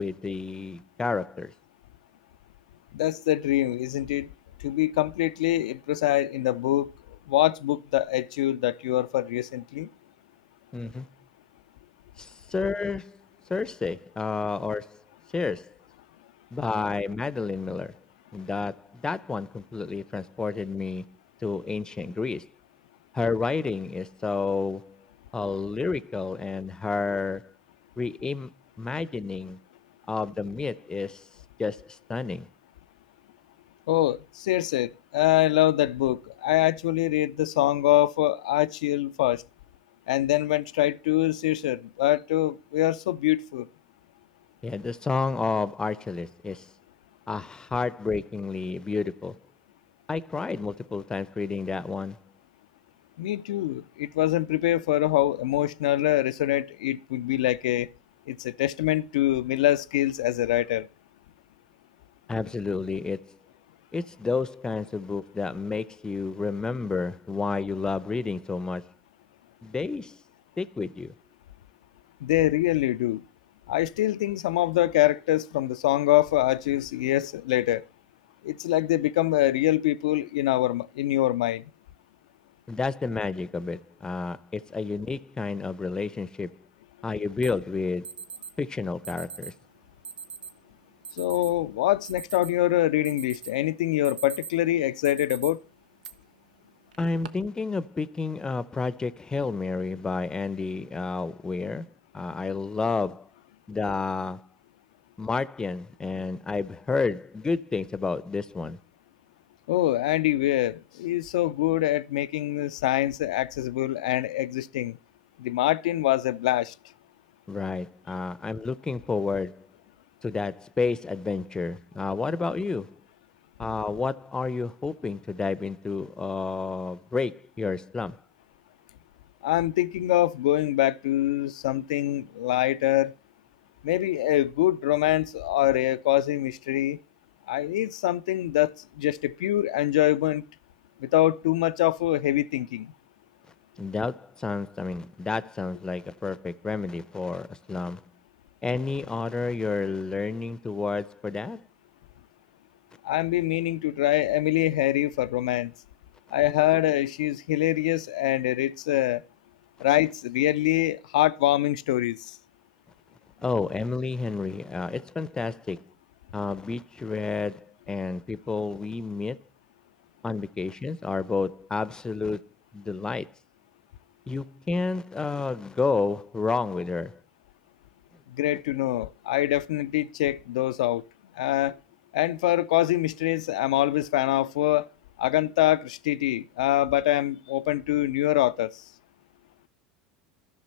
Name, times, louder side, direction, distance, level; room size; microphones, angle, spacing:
voice 1, 0.0-1.5 10.7-11.1 12.2-13.2 13.5-15.0 15.3-15.7 16.5-18.0 18.3-21.1 21.4-22.5 23.1-25.0 25.3-27.5 28.0-28.5 28.8-29.6 30.1-31.3 31.6-32.5 44.6-46.7 47.3-49.4 50.1-52.3 62.3-63.4 63.9-68.9 69.6-70.2 70.6-71.1 82.7-86.6 87.0-88.2 88.6-89.5 97.0-103.3 103.7-104.5 105.2-108.8 117.5-119.7 120.2-123.0 123.6-128.2 143.8-148.0 148.6-151.6 163.4-165.9 166.3-169.4 170.2-172.4 172.7-173.3 174.3-177.2, left 4 dB, 20° left, 0.6 m, -30 dB
voice 2, 2.9-4.3 4.6-6.9 7.3-9.9 33.9-39.4 40.1-43.7 53.2-57.9 58.3-60.9 72.2-73.2 73.7-77.8 78.4-81.6 91.2-95.6 109.7-115.0 115.4-116.7 129.4-133.1 133.8-137.0 137.5-140.4 141.0-142.9 153.0-155.7 156.3-159.2 159.8-162.4 178.3-181.0 181.4-181.8 182.1-184.9 185.2-188.8, left 15 dB, 75° left, 0.4 m, -24 dB
Alarm, 87.4-87.5 88.0-88.5 89.0-89.5 90.0-90.5 91.0-91.5 91.9-92.7 93.0-93.6 93.9-94.6 95.0-95.5 96.0-96.1 96.9-97.3, right 6 dB, 90° right, 0.7 m, -40 dB
13.0 x 5.9 x 4.2 m
hypercardioid pair, 85°, 4 cm